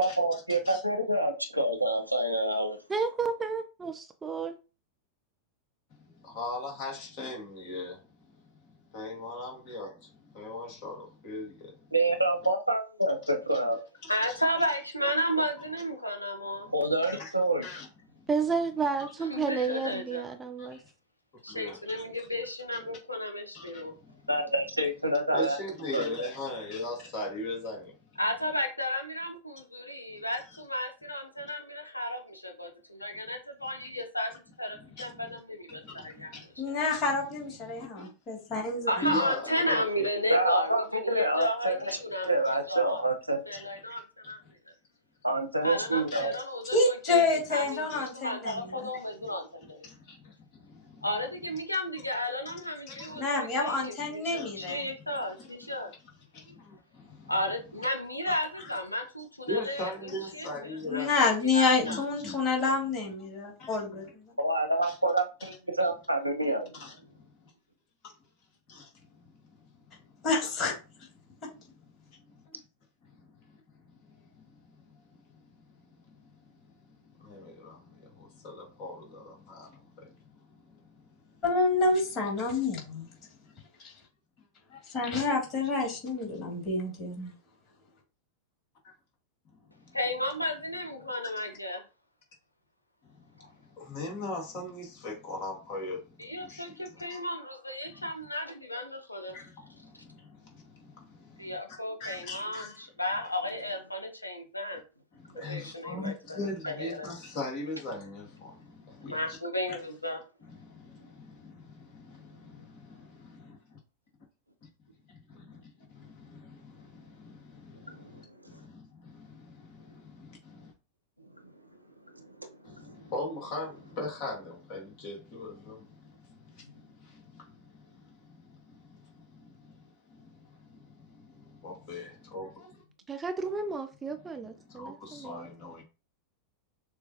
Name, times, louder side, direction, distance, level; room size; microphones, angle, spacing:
voice 1, 0.0-2.8 11.9-13.8 16.7-17.6 24.3-25.6 25.9-26.0 40.3-40.8 41.1-41.9 42.2-43.6 45.2-46.3 64.4-66.7 117.8-118.1 121.4-121.5 122.1-123.0, right 1 dB, 90° right, 0.7 m, -27 dB
voice 2, 2.9-4.6 18.3-20.8 133.1-135.8, right 4 dB, 15° right, 0.4 m, -32 dB
voice 3, 6.0-11.9 14.0-14.4 17.0-17.3 17.6-18.2 19.0-19.1 20.6-20.8 21.5-22.3 22.7-22.8 23.5-24.2 25.3-28.0 34.7-35.4 35.7-36.5 37.7-38.1 38.5-38.6 39.0-40.1 41.9-42.0 43.5-43.6 46.1-46.3 47.1-47.2 47.9-48.0 48.5-48.6 49.2-49.3 49.8-51.1 52.5-52.6 52.9-53.2 54.3-54.9 55.4-55.5 56.3-57.3 58.3-58.7 59.5-61.1 61.8-62.4 63.6-63.8 64.8-64.9 65.4-65.5 66.7-66.9 68.7-68.8 69.1-69.7 70.0-70.2 71.4-72.6 73.0-73.6 73.9-81.3 83.2-83.6 84.7-84.8 85.8-85.9 89.8-90.0 93.0-96.0 96.5-97.2 97.9-98.1 99.3-101.6 102.0-102.9 105.1-109.4 109.7-109.8 110.4-113.6 114.6-114.7 115.1-120.7 122.6-132.8 134.1-134.3 134.6-135.8, left 2 dB, 45° left, 2.0 m, -41 dB
voice 4, 14.1-16.7 19.3-20.3 21.4-23.9 28.2-36.3 38.8-43.0 43.5-44.4 45.6-47.2 47.5-49.8 51.0-55.9 57.3-59.9 60.2-61.1 61.5-62.0 89.9-91.8 93.4-93.5 96.2-99.4 101.4-104.8 105.5-107.1 109.1-110.2, left 1 dB, 85° left, 0.6 m, -33 dB
voice 5, 36.6-39.2 46.7-48.9 53.2-54.9 60.8-64.2 70.2-70.7 71.4-71.5 81.4-83.1 83.8-83.9 84.9-87.3, left 3 dB, 30° left, 2.6 m, -28 dB
6.5 x 2.4 x 2.9 m
figure-of-eight pair, 90°, 0 cm